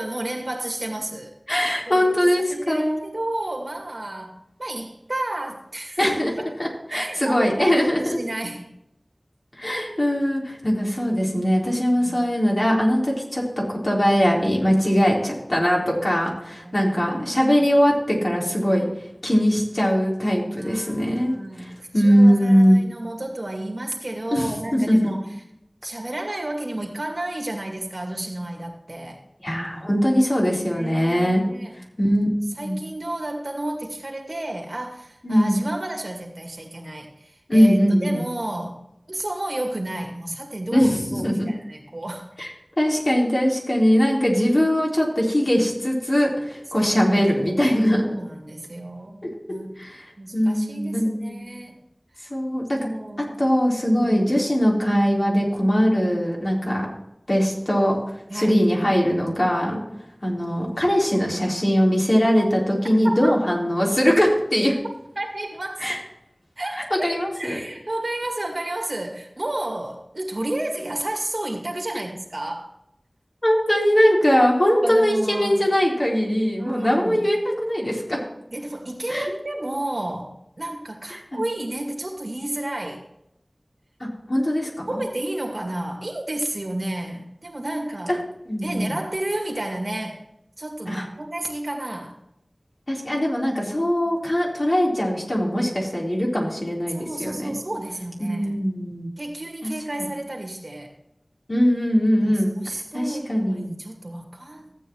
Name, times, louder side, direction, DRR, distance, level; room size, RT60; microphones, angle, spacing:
voice 1, 0.0-1.4 1.9-6.6 6.9-8.7 12.0-12.2 15.5-15.7 16.6-16.8 18.2-18.3 20.6-25.3 25.8-29.2 30.7-31.7 32.0-32.2 32.6-42.3 46.7-47.2 48.2-49.8 50.2-51.8 52.8-53.3 53.9-54.4 58.3-58.6 63.0-63.3 65.2-66.1 66.6-67.1 67.4-72.7 74.3-74.4 74.8-75.6 76.6-77.2 78.5-83.0 84.9-88.1 88.6-90.2 90.6-92.2 94.0-94.2 96.9-98.6 99.2-100.9 102.2-104.7, right 1 dB, 70° right, 1 dB, 2.3 m, -31 dB
voice 2, 1.5-3.0 6.0-6.3 6.6-8.2 9.5-22.8 24.3-25.1 29.4-31.4 31.7-32.3 32.6-32.8 35.2-35.6 37.5-38.2 40.7-41.5 42.4-48.0 49.7-51.4 52.3-52.8 53.2-56.9 57.3-58.0 58.3-59.8 60.2-64.8 65.8-66.0 66.8-67.6 73.4-78.2 79.1-79.3 81.1-81.4 84.3-85.0 88.1-88.2 88.5-88.9 90.9-91.0 92.9-97.5 98.2-99.1 99.6-99.7 100.0-100.1 101.5-103.7, equal, 55° left, -3 dB, 4.0 m, -21 dB
15.0 x 8.7 x 3.1 m, 0.83 s
wide cardioid pair, 45°, 0 cm